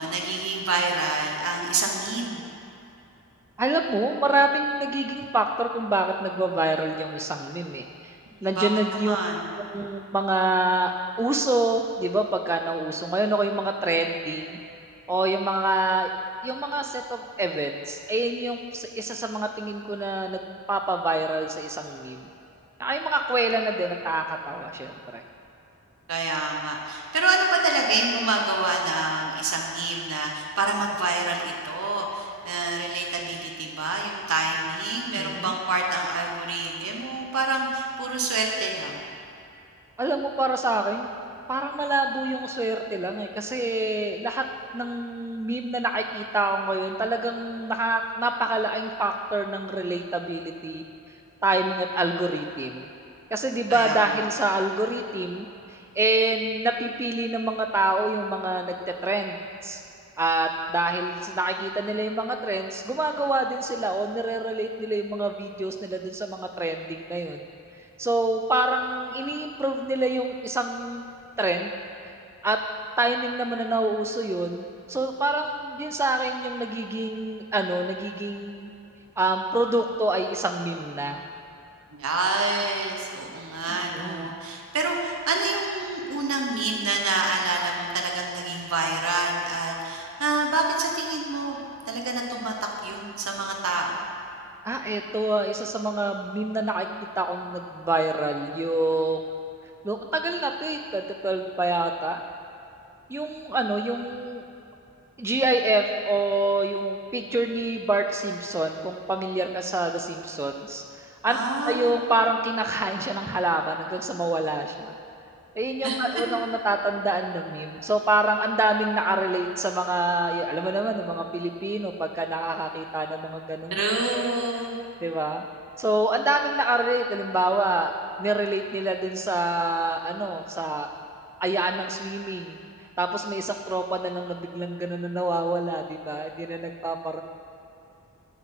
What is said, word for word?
nagiging viral ang isang meme. Alam mo, maraming nagiging factor kung bakit nagva-viral yung isang meme, eh. Nandiyan na Bakit yung naman? mga uso, 'di ba, pagka nauuso ngayon o yung mga trending o yung mga yung mga set of events, ayun yung sa isa sa mga tingin ko na nagpapa-viral sa isang meme. Tsaka yung mga kwela na din na nakakatawa siyempre. Kaya nga. Pero ano ba talaga yung gumagawa ng isang meme na para mag-viral ito? Ah, relatability ba? Yung timing? Meron bang Mm. part ang algorithm o parang puro swerte lang? Alam mo para sa'kin, parang malabo yung swerte lang, eh, kasi lahat ng meme na nakikita ko ngayon talagang naka napakalaking factor ng relatability, timing at algorithm. Kasi 'di ba Kaya nga. dahil sa algorithm, eh, napipili ng mga tao yung mga nagte-trends at dahil sa nakikita nila yung mga trends, gumagawa din sila o nire-relate nila yung mga videos nila dun sa mga trending na yun. So, parang ini-improve nila yung isang trend at timing naman na nauuso yun. So, parang yun sa'kin yung nagiging ano, nagiging, um, produkto ay isang meme na. Yes, oo nga 'no. Mm. Pero ano yung unang meme na naalala mo talagang naging viral at, ah, bakit sa tingin mo talaga na tumatak yun sa mga tao? Ah, eto, ah, isa sa mga meme na nakikita kong nag-viral yung nung tagal na 'to, eh, twenty twelve pa yata. Yung ano, yung GIF o yung picture ni Bart Simpson, kung pamilyar ka sa The Simpsons. Ano siya Ah, yung parang kinakain siya ng halaman hanggang sa mawala siya. Ayun yung na una kong natatandaan na meme. So, parang ang daming naka-relate sa mga yu alam mo naman yung mga Pilipino pagka nakakakita ng mga gano'ng true. 'di ba? So, ang daming naka-relate. Halimbawa, ni-relate nila dun sa ano, sa ayaan ng swimming. Tapos may isang tropa na lang na biglang gano'n na nawawala, 'di ba? Hindi na nagpapara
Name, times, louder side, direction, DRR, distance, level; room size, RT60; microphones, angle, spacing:
voice 1, 0.0-2.4 8.4-9.4 26.1-39.0 53.7-54.1 82.0-91.6 91.9-92.5 92.8-94.0 111.2-111.9 115.8-116.0 123.7-124.8, right 3 dB, 75° right, 1 dB, 1.0 m, -27 dB
voice 2, 3.6-8.2 8.4-9.2 9.6-10.9 11.2-14.6 15.1-16.1 16.4-20.4 20.7-22.3 22.8-25.2 35.2-35.5 40.0-41.1 41.5-44.4 44.7-50.8 51.4-52.9 53.3-58.7 59.0-59.8 60.2-67.4 68.0-71.1 71.4-71.8 72.4-72.6 73.0-74.6 74.9-78.7 79.2-81.2 83.7-84.3 94.6-96.9 97.2-99.2 99.8-102.2 103.1-104.4 105.2-110.8 111.2-111.4 111.6-114.9 115.6-123.8 124.1-124.3 125.0-125.4 125.8-127.9 128.2-130.9 131.4-132.6 133.0-137.2, right 2 dB, 10° right, 5 dB, 0.3 m, -26 dB
9.2 x 3.9 x 7.3 m, 2.9 s
head